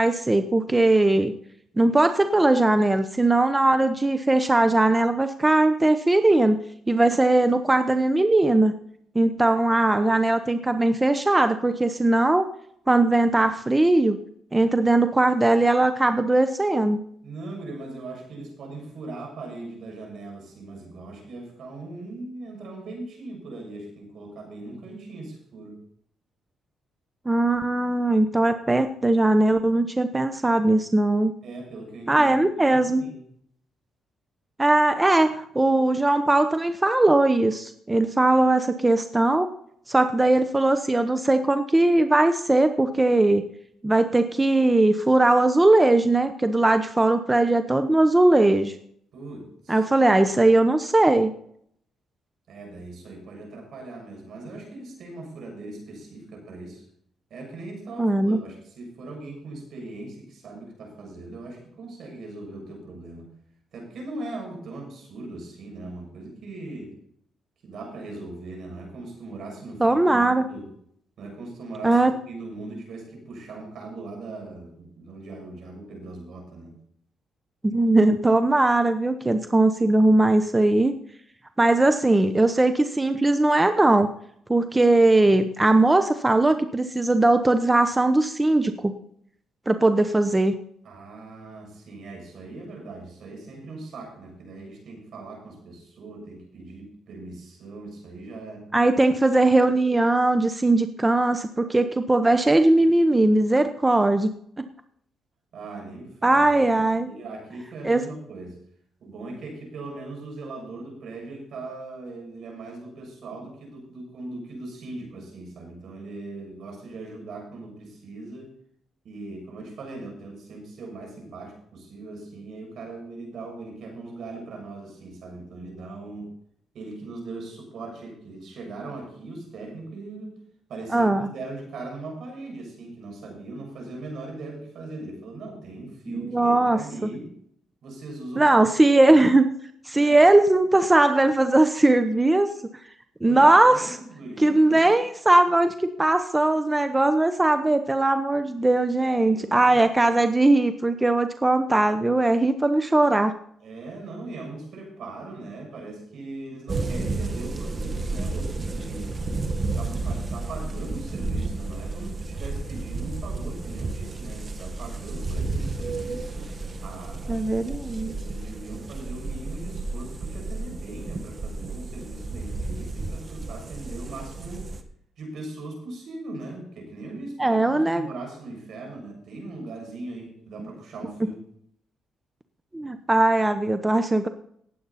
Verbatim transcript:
Vai ser, porque não pode ser pela janela, senão na hora de fechar a janela vai ficar interferindo e vai ser no quarto da minha menina. Então a janela tem que ficar bem fechada, porque senão, quando ventar frio, entra dentro do quarto dela e ela acaba adoecendo. Não, guria, mas eu acho que eles podem furar a parede da janela, assim, mas igual, acho que deve ficar um, entrar um ventinho por ali, acho que tem que colocar bem num cantinho esse furo. Ah, então é perto da janela, eu não tinha pensado nisso, não. É, pelo que eu Ah, é entendi, é mesmo. assim. É, é, o João Paulo também falou isso. Ele falou essa questão, só que daí ele falou assim: eu não sei como que vai ser, porque vai ter que furar o azulejo, né? Porque do lado de fora o prédio é todo no azulejo. Aí eu Putz. falei: ah, isso aí eu não sei. É, daí isso aí pode atrapalhar mesmo. Mas eu acho que eles têm uma furadeira específica para isso. É que nem tu tava Ah, falando. Eu não- acho que se for alguém com experiência que sabe o que tá fazendo, eu acho que consegue resolver o teu problema. Até porque não é algo tão absurdo assim, né? É uma coisa que, que dá para resolver, né? Não é como se tu morasse no fim do Tomara. mundo. Não é como se tu morasse no É, fim do mundo e tivesse que puxar um cabo lá da, de onde a- o diabo perdeu as botas, né? tomara, viu, que eles consigam arrumar isso aí. Mas assim, eu sei que simples não é, não, porque a moça falou que precisa da autorização do síndico para poder fazer. Ah, sim, é, isso aí é verdade. Isso aí é sempre um saco, né? Porque daí a gente tem que falar com as pessoas, tem que pedir permissão, isso aí já é. Aí tem que fazer reunião de sindicância, porque que o povo é cheio de mimimi, misericórdia. Ah, nem me fala. Ai, ai. Aqui, aqui foi a mesma Esse- coisa. O bom é que aqui, pelo menos, o zelador do prédio, ele tá, ele é mais do pessoal do que do, do, com- do que do síndico, assim, sabe? Então ele, ele gosta de ajudar quando precisa. E como eu te falei, né? Eu tento sempre ser o mais simpático possível, assim. E aí o cara, ele dá, um- ele quebra uns galhos pra nós, assim, sabe? Então ele dá um, ele que nos deu esse suporte aí, porque eles chegaram aqui, os técnicos, e parecia que eles ah, deram de cara numa parede, assim, que não sabiam, não faziam a menor ideia do que fazer. Ele falou, não, tem um fio que vai nossa. ali, vocês usam Não, se, e- se eles não estão sabendo fazer o serviço, Pois é, nós que guria. nem sabe onde que passou os negócios, vai saber, pelo amor de Deus, gente. Ai, a casa é de rir, porque eu vou te contar, viu? É rir para não chorar. É, não, e é um despreparo, né? Parece que eles não querem vender o produto, né? O que tu tá, pa- tu tá pagando o serviço, né? Não é como se tu estivesse pedindo um favor, que nem eu disse, né? Tu tá pagando por aquele serviço. É Ah, verdade. eles deviam fazer o mínimo de esforço para te atender bem, né? Para fazer um serviço bem feito e para tentar atender o máximo de pessoas possível, né? Porque é que nem eu disse, tu não é É, o como se tu ne... morasse no inferno, né? Tem um lugarzinho aí que dá para puxar um fio. Ai, amiga, eu tô achando.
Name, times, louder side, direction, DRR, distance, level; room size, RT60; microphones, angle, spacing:
voice 1, 0.0-1.3 1.8-6.6 6.9-8.7 9.1-12.5 12.9-14.2 14.5-17.0 27.3-31.3 32.1-33.0 34.6-39.5 39.9-43.4 43.8-48.7 49.7-51.3 58.0-58.4 69.8-70.4 71.8-72.1 77.6-80.9 81.6-84.1 84.5-88.9 89.7-90.6 98.7-104.3 104.6-104.7 106.2-107.1 107.8-108.0 130.9-131.3 136.1-136.8 138.4-139.5 139.8-142.5 143.2-144.0 144.4-153.3 167.3-168.2 177.4-178.1 182.7-184.3, right 2 dB, 15° right, 9 dB, 0.9 m, -20 dB
voice 2, 17.2-25.8 31.4-33.2 49.1-49.8 52.5-56.8 57.3-63.3 63.7-67.0 67.6-70.7 71.2-76.7 90.8-98.6 105.5-106.6 107.0-108.6 109.0-118.5 119.0-126.3 126.7-130.4 130.7-137.3 137.8-138.5 139.9-140.2 143.2-145.0 149.0-150.2 153.6-159.2 159.6-166.5 166.8-174.7 175.2-181.4, right 2 dB, 65° right, 1 dB, 6.7 m, -39 dB
sound 1, 156.7-174.8, right 3 dB, 35° right, 1.7 m, -32 dB
18.0 x 8.5 x 4.2 m, 0.66 s
cardioid pair, 90°, 0 cm